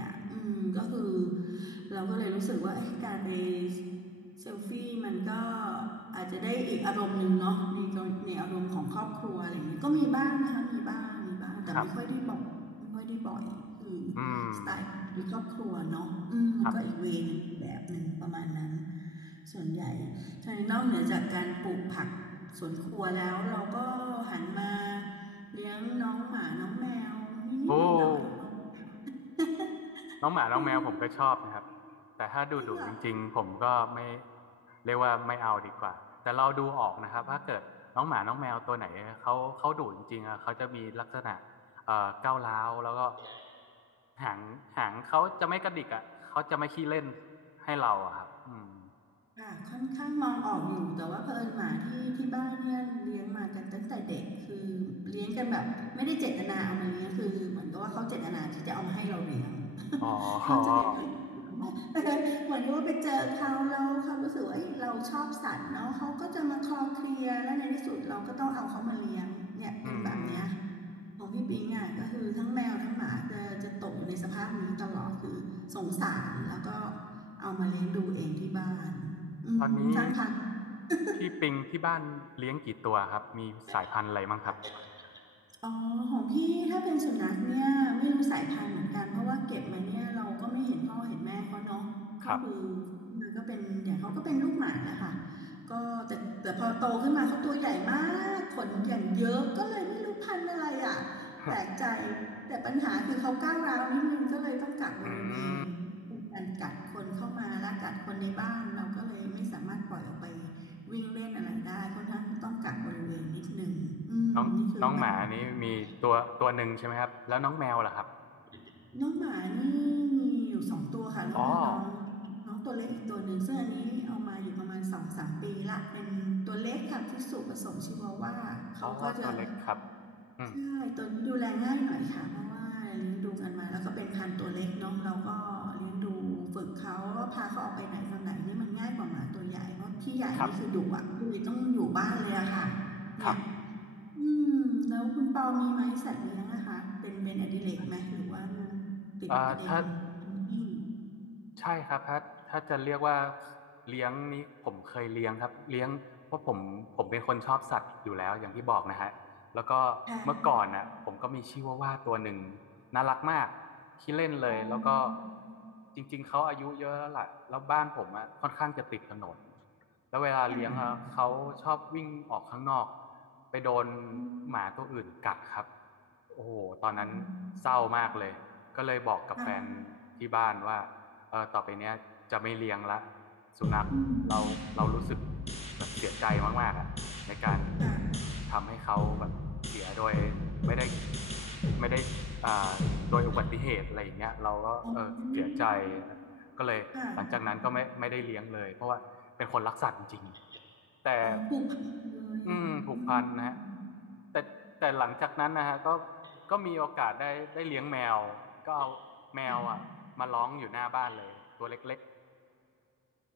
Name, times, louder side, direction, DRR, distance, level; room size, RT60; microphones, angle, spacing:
voice 1, 0.0-3.8 4.4-12.5 12.8-22.1 22.5-25.1 25.5-29.7 29.9-30.2 30.5-30.8 32.6-32.9 43.2-43.4 49.4-61.1 61.4-70.6 71.2-77.0 77.4-80.5 80.9-81.2 83.7-83.8 84.6-84.8 85.6-91.9 92.2-115.1 115.8-115.9 118.5-118.6 118.9-129.4 130.5-142.8 143.2-143.4 144.1-148.9 149.2-150.8 160.1-160.3 164.5-164.9 170.5-170.8 174.1-174.2 176.9-177.5 179.4-179.5 183.9-184.4 187.8-188.0 194.8-195.6 196.9-197.6 200.5-200.6 201.2-202.6 202.9-203.7 207.7-207.8 209.5-209.6 211.0-211.1, right 1 dB, 10° right, 2 dB, 5.0 m, -34 dB
voice 2, 14.2-14.8 16.6-16.7 27.7-28.4 30.2-31.6 32.2-34.2 34.7-37.6 38.0-41.4 41.9-43.2 44.2-47.2 47.6-48.9 60.0-61.0 69.8-70.5 79.6-80.1 81.2-84.6 92.2-92.4 101.4-101.6 105.0-105.6 114.4-114.5 114.8-118.1 121.3-121.9 128.8-129.8 130.4-130.6 140.3-140.5 143.2-143.4 149.3-149.9 151.6-153.6 153.9-156.0 156.3-159.1 159.5-160.0 160.2-162.6 162.9-163.5 164.1-165.1 166.0-169.4 170.1-172.9 173.5-175.7 176.3-177.2 177.6-178.4 178.7-179.9 180.2-180.9 181.3-182.0 182.3-183.1 183.6-183.9 184.3-185.2 185.8-186.9 187.3-187.8 188.5-189.3 189.7-190.4 190.7-190.9 191.8-192.1 192.4-192.8 193.1-195.1 195.4-196.2 196.6-196.9 197.2-199.0 199.4-200.3 201.0-201.4 202.4-203.5 204.3-204.5 204.8-206.1 206.5-209.0 209.3-209.8 210.2-212.0, left 10 dB, 75° left, 14 dB, 0.7 m, -32 dB
sound 1, 183.6-188.7 189.0-194.0, left 1 dB, 20° left, 6.2 m, -34 dB
29.0 x 21.0 x 6.3 m, 2.7 s
cardioid pair, 70°, 33 cm